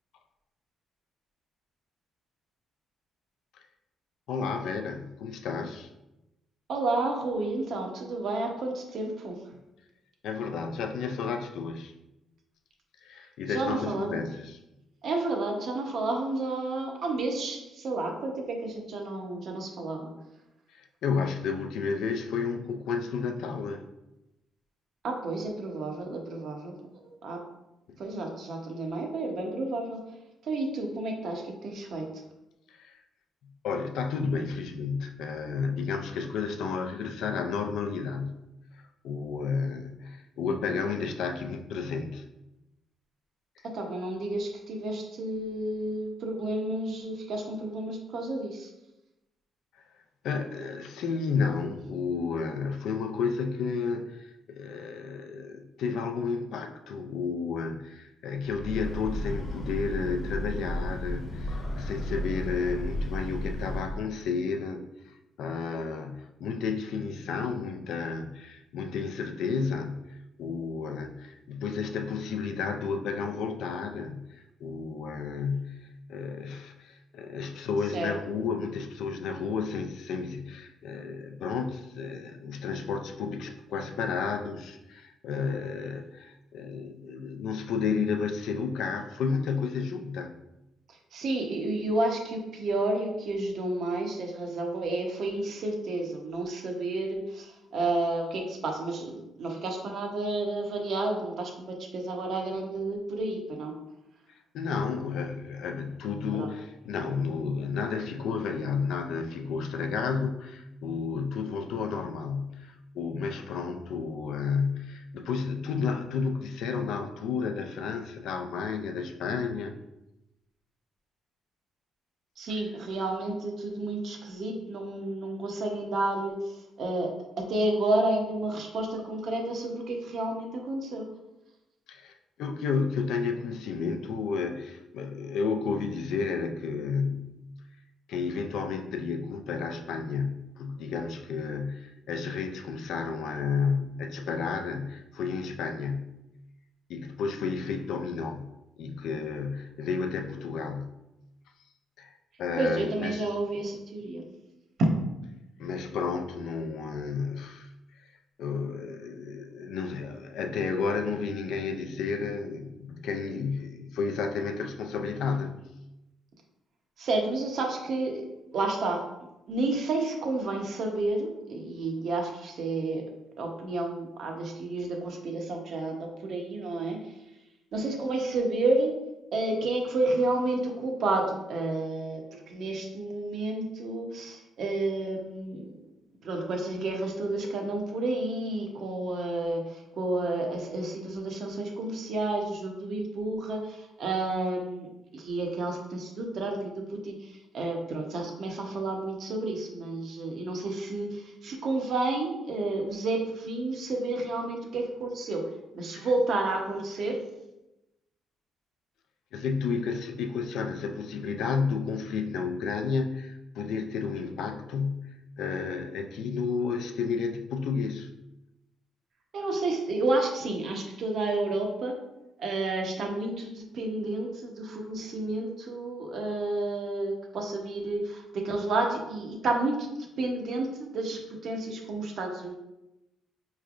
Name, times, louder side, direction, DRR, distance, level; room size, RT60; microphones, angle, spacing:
voice 1, 4.3-5.9 10.2-11.9 13.0-14.6 20.7-23.8 27.9-28.0 32.7-33.0 33.6-38.4 38.7-42.3 49.7-49.8 50.2-90.4 104.5-119.7 122.5-122.6 131.9-137.3 138.1-146.2 146.9-151.0 152.0-153.3 155.6-157.7 158.4-165.6 205.9-206.1 209.3-218.1, left 5 dB, 80° left, 6 dB, 0.4 m, -32 dB
voice 2, 6.7-9.4 13.5-14.2 15.0-20.1 25.0-26.7 27.0-27.4 28.0-30.0 30.4-32.0 43.7-48.7 77.9-78.1 91.1-103.7 106.3-106.5 122.4-127.1 127.5-131.0 152.6-154.2 154.8-154.9 167.0-168.2 168.5-169.0 169.5-173.0 173.4-177.0 177.7-178.9 179.3-185.7 186.2-205.4 205.7-207.2 219.3-221.9 222.4-229.9 230.2-232.6, right 2 dB, 65° right, 2 dB, 0.8 m, -31 dB
Breathing / Train, 58.4-64.1, equal, 40° left, 1.0 m, -33 dB
4.8 x 3.2 x 2.4 m, 0.93 s
cardioid pair, 90°, 0 cm